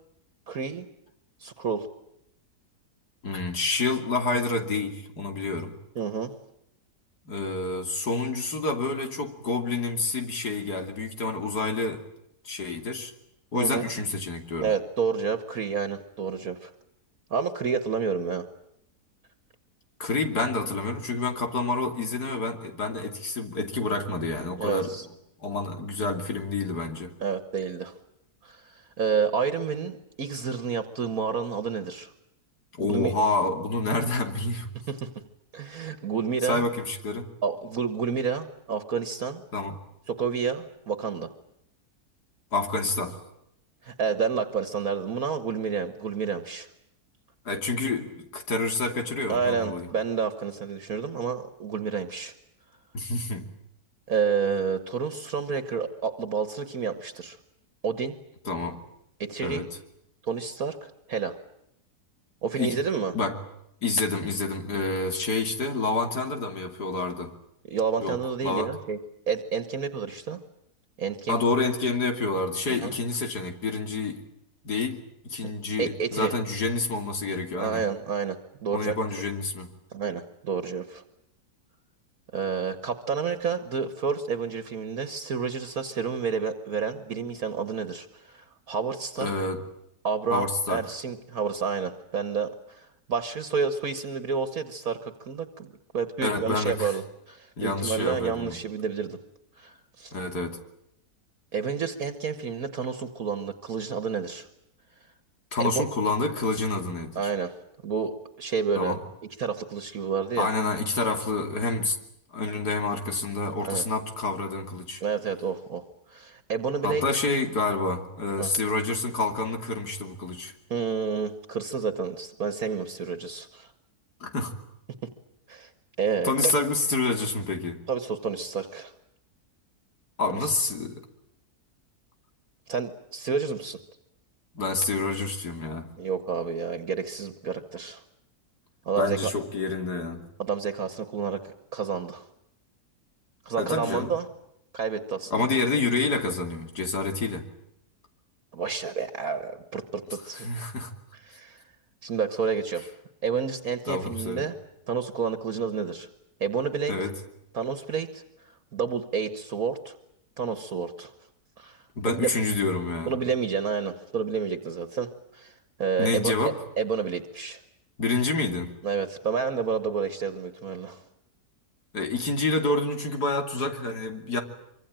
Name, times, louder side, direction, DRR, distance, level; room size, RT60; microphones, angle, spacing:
voice 1, 0.5-0.9 1.4-1.9 6.0-6.3 13.5-13.9 14.6-16.7 17.3-18.5 24.6-25.1 27.2-27.9 28.4-32.1 32.9-33.1 34.9-35.2 35.5-36.6 37.4-39.4 40.1-41.3 43.8-46.7 49.3-52.3 54.1-57.4 57.8-58.2 59.2-59.7 60.2-61.4 62.4-63.1 67.7-69.0 69.3-70.4 71.0-71.4 72.7-72.9 75.4-75.5 75.8-76.3 77.6-79.2 79.9-81.0 82.3-89.3 90.0-99.2 99.6-100.1 101.5-104.5 105.7-105.8 107.2-107.6 107.8-109.0 109.4-110.5 113.6-113.8 115.0-117.0 118.4-118.5 120.7-123.7 125.5-125.7 126.0-126.5 127.9-128.9 130.4-130.5 132.7-133.8 136.0-138.0 138.9-139.3 140.4-142.2 143.5-144.3 144.7-145.5 148.5-150.5 151.2-151.6 152.0-152.8 153.2-154.5 154.9-156.1 156.4-156.9 157.5-160.0 160.4-161.1 161.6-162.3 163.1-167.6 168.8-171.0, right 6 dB, 60° right, 11 dB, 1.8 m, -29 dB
voice 2, 3.2-5.8 7.3-12.0 12.5-13.1 13.5-14.7 20.0-25.0 25.4-27.1 32.8-34.7 36.4-37.3 39.5-39.8 42.5-43.2 47.5-49.9 52.9-53.5 58.5-58.8 59.4-59.7 62.5-62.8 63.1-63.4 63.8-67.3 68.0-68.7 71.3-74.3 74.6-75.0 75.2-77.8 78.7-79.7 89.2-89.6 90.3-90.8 96.2-97.0 97.6-98.6 100.1-100.6 105.5-107.3 108.8-109.0 110.4-112.0 112.3-115.0 116.8-120.5 124.2-124.5 126.2-127.8 130.2-131.1 134.5-135.9 139.0-140.2 143.6-144.1 145.3-147.5 150.3-150.9 153.9-154.5 156.9-157.1 162.0-163.2 166.0-166.6 168.0-168.7 171.9-174.4, left 3 dB, 80° left, 6 dB, 3.5 m, -28 dB
25.0 x 24.5 x 9.0 m, 0.79 s
omnidirectional pair, 1.7 m